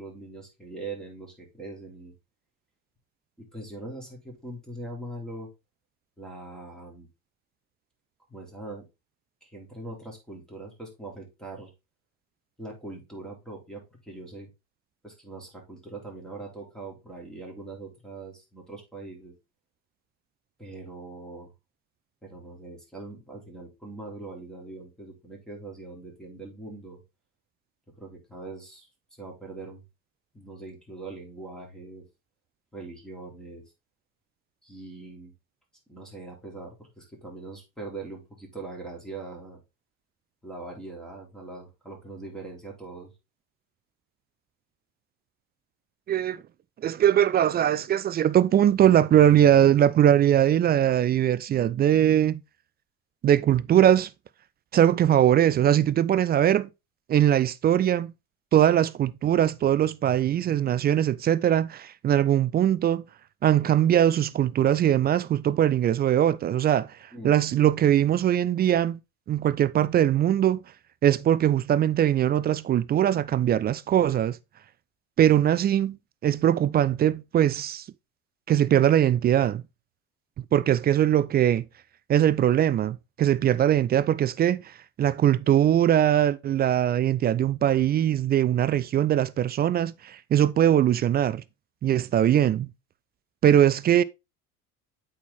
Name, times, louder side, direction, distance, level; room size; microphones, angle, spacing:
voice 1, 0.0-2.1 3.4-5.5 6.2-7.1 8.3-8.8 9.4-11.7 12.6-14.5 15.0-19.3 20.6-21.5 22.2-27.0 28.0-28.9 29.2-29.8 30.3-32.0 32.7-33.6 34.6-35.3 35.9-39.6 40.4-43.1 67.1-67.6, right 2 dB, ahead, 3.4 m, -41 dB
voice 2, 46.1-46.4 46.8-52.4 53.2-54.1 54.7-56.7 57.1-58.1 58.5-63.0 63.4-67.0 67.2-69.0 69.3-70.6 71.0-74.4 75.2-77.8 78.5-79.6 80.4-81.7 82.1-84.7 85.0-91.4 91.8-92.7 93.4-94.0, right 11 dB, 25° right, 0.3 m, -21 dB
8.3 x 4.3 x 3.5 m
hypercardioid pair, 70°, 43 cm